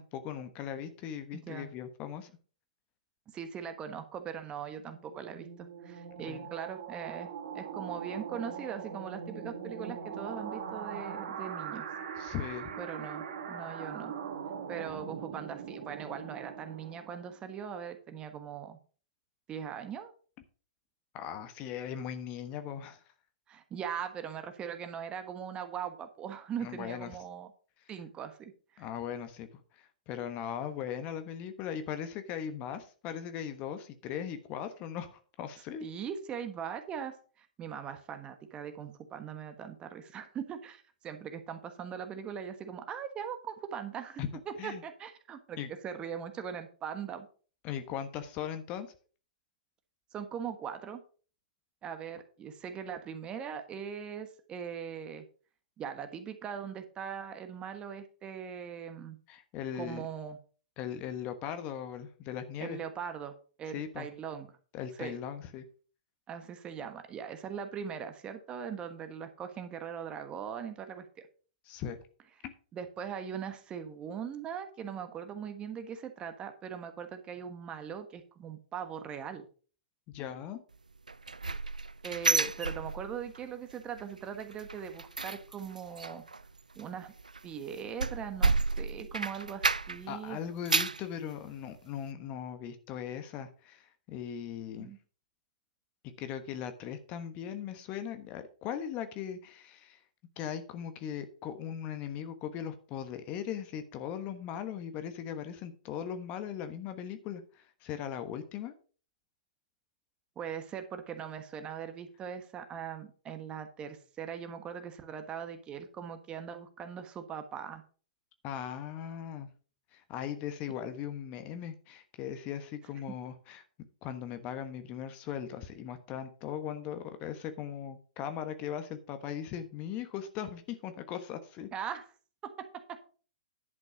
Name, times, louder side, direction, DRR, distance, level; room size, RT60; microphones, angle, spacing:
voice 1, 0.0-2.3 6.3-6.5 12.2-12.7 21.1-23.0 26.6-27.1 28.8-29.5 29.7-35.9 44.2-44.3 44.6-44.8 45.6-45.7 47.6-48.9 59.3-60.0 60.8-62.8 63.7-64.1 64.7-65.6 71.6-72.0 72.4-72.5 80.1-80.6 90.1-94.9 96.2-100.0 100.4-108.7 118.4-119.5 119.9-123.6 124.0-131.7, left 9 dB, 35° left, 9 dB, 1.3 m, -39 dB
voice 2, 1.3-1.7 3.3-11.8 12.8-14.1 14.7-18.8 19.5-20.1 23.5-27.5 27.9-28.8 35.8-47.3 50.1-51.0 51.8-55.2 55.8-59.2 59.7-60.4 62.6-63.3 63.6-64.5 65.0-65.2 66.3-71.3 72.7-79.5 82.0-86.2 86.7-87.1 87.4-90.4 94.8-95.0 110.4-117.8 131.7-132.1 132.4-133.0, right 8 dB, 25° right, 8 dB, 1.3 m, -40 dB
sound 1, 4.8-17.4, right 7 dB, 55° right, 1.4 m, -41 dB
sound 2, 81.1-83.4 83.7-84.0 84.3-90.1 90.5-91.1 91.6-91.7 92.1-92.2, right 4 dB, 85° right, 0.4 m, -31 dB
11.0 x 6.0 x 5.1 m, 0.39 s
figure-of-eight pair, 110°, 4 cm